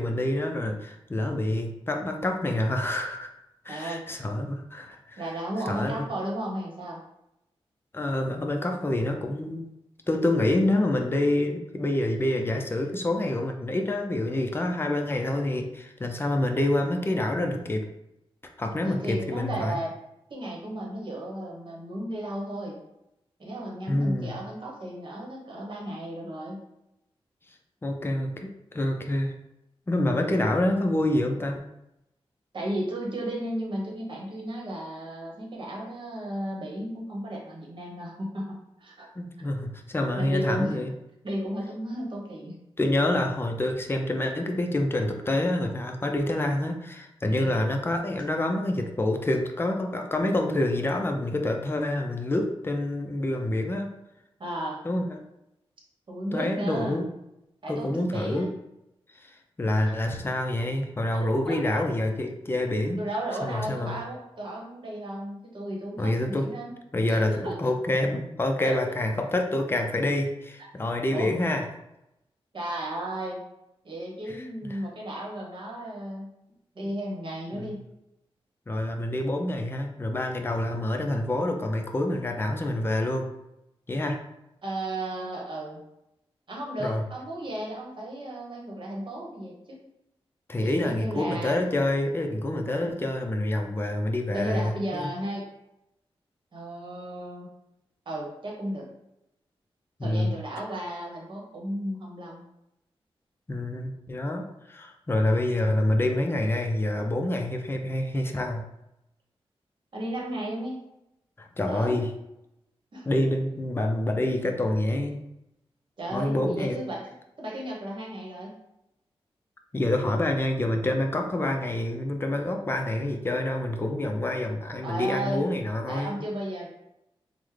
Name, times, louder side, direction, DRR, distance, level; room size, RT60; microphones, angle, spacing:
voice 1, 0.0-3.3 3.6-5.2 5.7-6.0 7.9-9.7 10.1-17.9 18.6-19.8 23.9-24.3 27.8-29.3 29.9-31.7 39.2-40.9 42.8-53.9 54.8-55.2 56.3-57.1 57.7-58.5 59.1-63.0 63.4-64.0 66.0-66.5 66.9-71.7 74.3-74.8 77.5-77.8 78.7-83.3 83.9-84.2 86.8-87.0 90.5-95.1 100.0-100.4 103.5-108.6 111.4-112.1 113.1-115.2 116.1-116.8 119.7-126.2, left 1 dB, 20° left, 3 dB, 0.4 m, -27 dB
voice 2, 3.7-4.0 5.2-7.0 18.8-19.9 20.3-22.8 23.4-26.6 32.5-39.1 40.2-40.8 41.2-42.6 47.3-47.6 54.4-54.8 56.1-57.0 57.6-58.5 59.9-60.0 61.1-61.6 63.0-66.7 67.1-67.6 68.6-68.8 71.1-71.3 72.5-73.4 73.8-76.3 76.7-77.8 84.6-85.8 86.5-89.8 90.6-91.6 94.3-95.4 96.5-97.5 98.1-98.9 100.0-102.4 109.9-110.8 111.6-112.0 112.9-113.1 116.0-117.1 117.4-118.5 120.0-120.1 124.8-125.5 125.9-126.7, right 1 dB, 55° right, -2 dB, 1.0 m, -34 dB
3.5 x 2.1 x 3.2 m, 0.86 s
wide cardioid pair, 80°, 10 cm